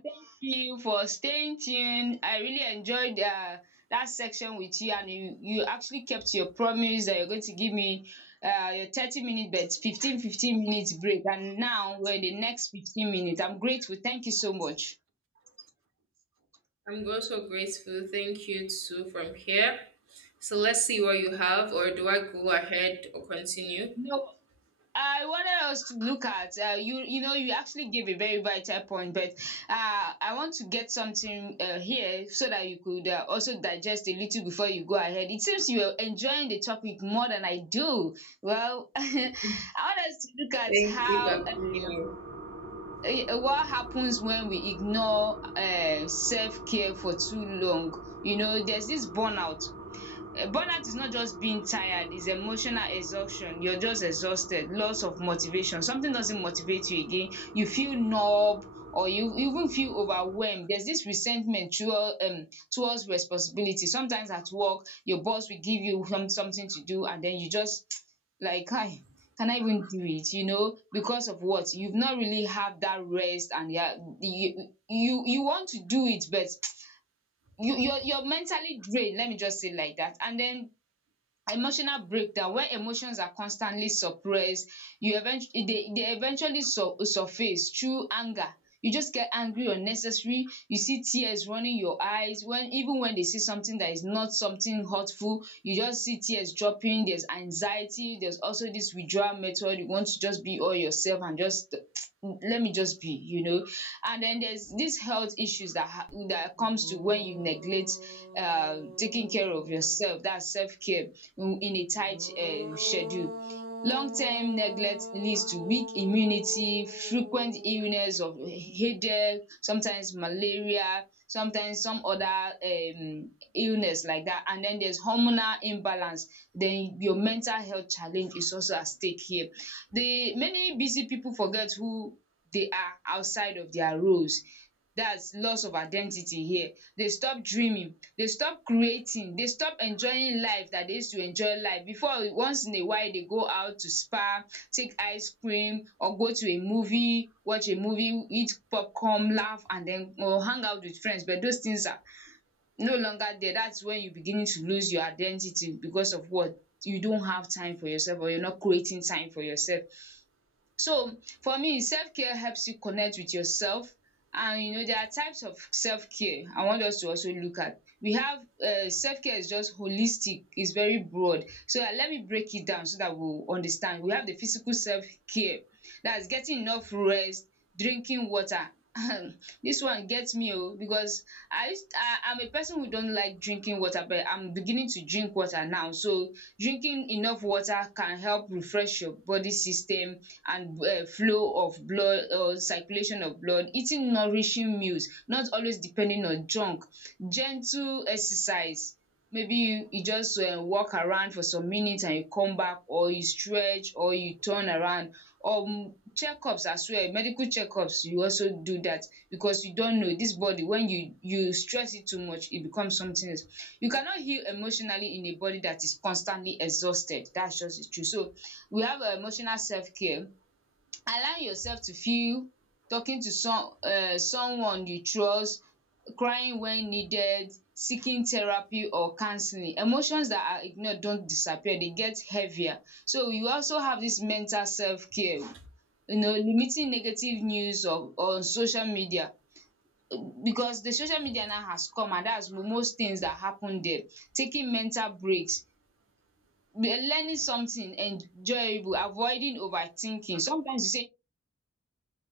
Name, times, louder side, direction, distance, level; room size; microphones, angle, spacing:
voice 1, 0.0-3.6 3.9-14.9 24.0-24.3 24.9-41.4 41.8-42.0 43.0-48.0 48.2-58.6 58.9-68.0 68.4-69.0 69.4-77.0 77.6-80.7 81.5-88.5 88.8-121.0 121.3-123.3 123.5-132.1 132.5-134.7 135.0-137.9 138.2-152.4 152.8-156.5 156.8-160.2 160.8-163.9 164.3-167.7 168.0-175.6 175.8-177.4 177.8-178.7 178.9-198.9 199.3-220.3 221.1-222.4 222.9-225.6 226.2-227.5 227.8-235.6 236.1-239.3 239.6-239.7 240.1-245.6 246.7-251.0, right 2 dB, 15° right, 0.4 m, -30 dB
voice 2, 16.9-19.9 20.4-23.9 39.4-39.6 40.7-42.1, right 4 dB, 85° right, 1.1 m, -29 dB
sound 1, 41.0-60.4, right 1 dB, 65° right, 1.0 m, -43 dB
sound 2, 106.1-106.2 106.6-110.2 111.9-119.2, equal, 50° right, 0.7 m, -41 dB
5.7 x 2.5 x 2.3 m
head